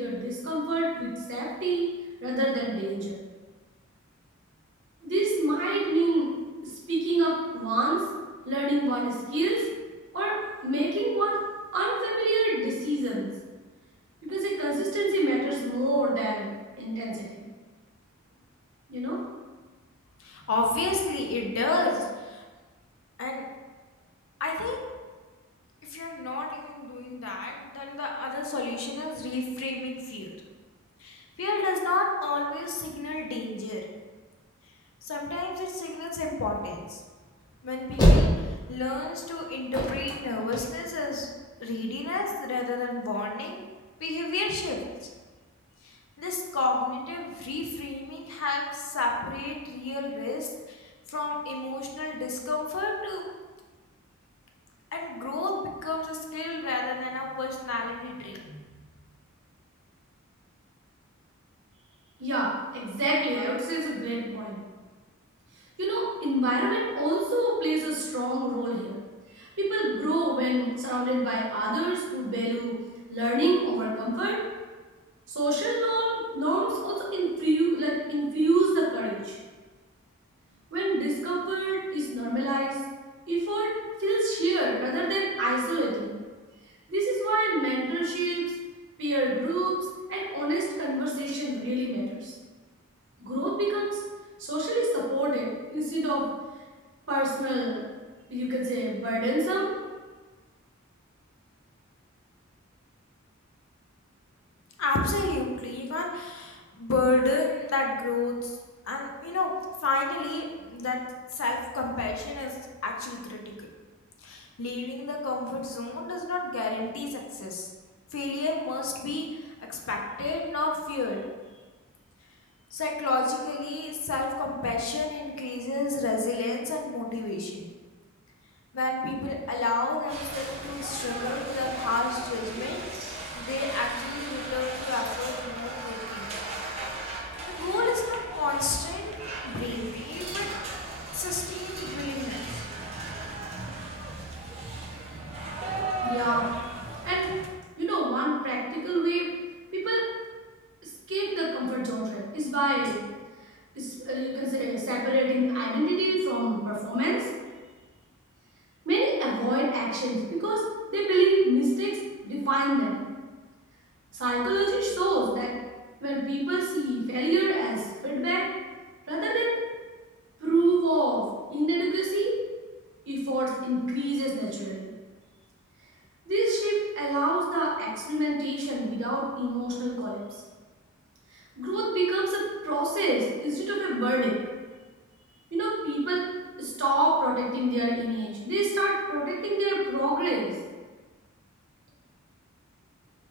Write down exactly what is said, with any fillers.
your discomfort with safety rather than danger. This might mean speaking up once, learning one skills, or making one unfamiliar decisions, because a consistency matters more than intensity. You know? Obviously, it does. And I think if you're not even doing that, then the other solution is reframing fear. Fear does not always signal danger. Sometimes it signals importance. When people learns to interpret nervousness as readiness rather than warning, behavior shifts. This cognitive reframing helps separate real risk from emotional discomfort to, and growth becomes a skill rather than a personality trait. Yeah, exactly. I would say it's a great point. You know, environment also plays a strong role here. People grow when surrounded by others who value learning over comfort. Social norm, norms also infuse, like, infuse the courage. When discomfort is normalized, effort feels shared rather than isolating. This is why mentorships, peer groups, and honest conversation really matters. Growth becomes socially supported instead of personal, you can say, burdensome. Absolutely, you can't burden that growth. And you know, finally, that self compassion is actually critical. Leaving the comfort zone does not guarantee success. Failure must be expected, not feared. Psychologically, self compassion increases resilience and motivation. When people allow themselves to struggle with harsh judgment, they actually return to effort more quickly. The goal is not constant bravery, but sustained willingness. Yeah, and you know, one practical way people escape the comfort zone trap is by is, uh, you can say, separating identity from performance. Many avoid actions because they believe mistakes define them. Psychology shows that when people see failure as feedback rather than proof of inadequacy, efforts increases naturally. This shift allows the experimentation without emotional collapse. Growth becomes a process instead of a burden. You know, people stop protecting their image, they start protecting their progress.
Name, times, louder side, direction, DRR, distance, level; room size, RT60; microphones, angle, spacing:
voice 1, 0.0-1.8 2.2-3.2 5.0-6.3 6.9-8.0 8.5-9.6 10.1-10.4 10.6-11.4 11.7-13.3 14.2-17.4 18.9-19.2 62.2-64.6 65.8-69.0 69.3-72.7 73.1-74.4 75.3-79.4 80.7-82.8 83.3-83.7 84.0-86.2 86.9-88.4 89.0-89.8 90.1-92.3 93.2-94.0 94.4-96.2 97.1-97.8 98.3-99.7 146.0-146.5 147.0-147.3 147.8-149.3 149.7-150.0 151.1-153.0 153.7-157.2 158.8-160.6 160.9-162.0 162.2-163.0 164.1-165.5 166.0-168.5 169.1-169.6 170.4-172.3 173.1-174.9 176.3-180.2 181.6-184.3 185.5-186.2 186.6-190.5, right 1 dB, 65° right, -4 dB, 0.9 m, -27 dB
voice 2, 20.2-22.4 23.2-23.4 24.4-24.9 25.9-30.4 31.0-33.9 35.0-37.0 37.6-41.3 41.6-43.6 44.0-44.8 45.8-53.2 54.9-58.7 104.8-108.6 108.9-109.5 109.8-111.0 111.4-113.5 114.2-117.7 118.1-121.2 122.7-127.7 128.7-132.8 133.3-136.3 137.5-139.2 139.4-140.5 141.1-142.6, left 3 dB, 75° left, 1 dB, 0.6 m, -30 dB
sound 1, 36.4-41.4, equal, 20° left, 0.6 m, -24 dB
sound 2, 130.1-147.5, right 2 dB, 30° right, 0.5 m, -37 dB
4.8 x 2.2 x 2.9 m, 1.3 s
head